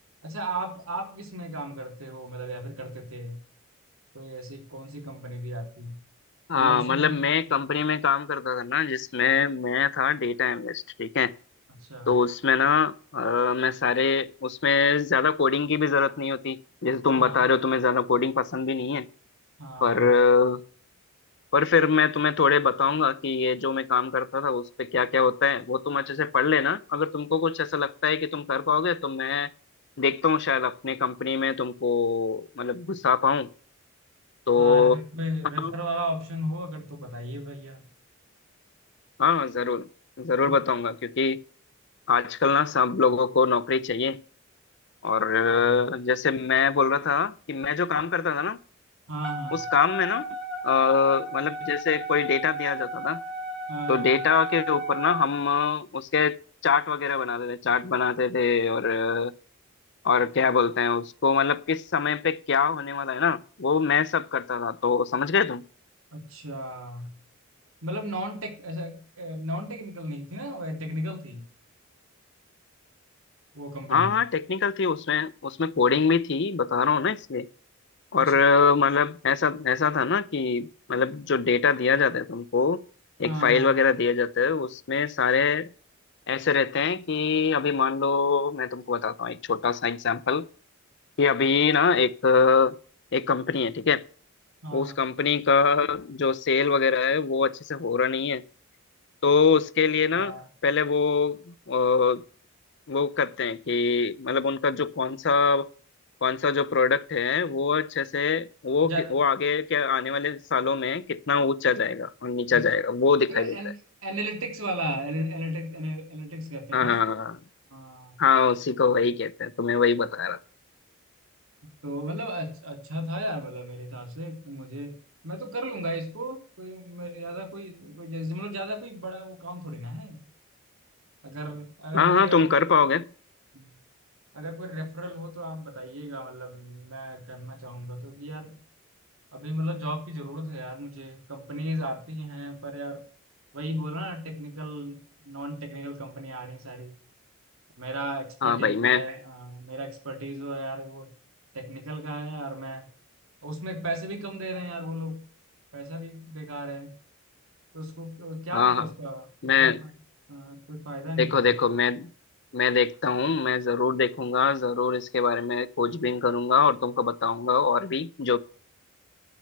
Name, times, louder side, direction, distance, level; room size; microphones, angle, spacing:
voice 1, 0.2-3.4 4.1-6.0 6.5-7.3 11.8-12.1 17.2-17.5 19.6-20.1 34.6-37.8 40.4-40.5 45.5-45.8 49.1-49.6 53.7-54.2 66.1-67.1 67.8-71.4 73.5-74.2 75.8-76.0 78.1-78.4 83.2-83.7 94.6-95.0 100.1-100.5 108.9-109.1 112.5-112.6 113.3-113.7 114.0-117.0 117.7-118.2 121.8-124.9 125.2-130.2 131.2-132.5 133.5-133.7 134.3-138.5 139.3-143.0 143.5-145.0 145.2-146.9 147.8-151.1 151.5-152.9 153.4-155.2 155.7-156.9 157.7-159.3 159.6-159.9 160.3-161.5, equal, 85° right, 3.4 m, -35 dB
voice 2, 6.5-11.3 12.1-19.1 19.8-20.6 21.5-29.5 30.0-33.5 34.5-35.0 35.6-35.7 39.2-39.9 40.2-41.4 42.1-44.2 45.0-48.6 49.5-50.2 50.6-53.2 53.9-59.3 60.0-65.6 73.9-77.5 78.1-82.8 83.2-85.7 86.3-90.4 91.2-92.8 93.1-94.0 94.7-98.4 99.2-100.3 100.6-102.2 102.9-105.7 106.2-113.5 116.7-117.4 118.2-120.4 131.9-133.1 148.4-149.0 158.5-158.9 159.4-159.8 161.2-162.1 162.5-168.4, left 5 dB, 60° left, 0.7 m, -23 dB
Wind instrument woodwind instrument, 49.2-55.3, right 1 dB, 5° left, 1.9 m, -34 dB
12.0 x 7.0 x 6.5 m
head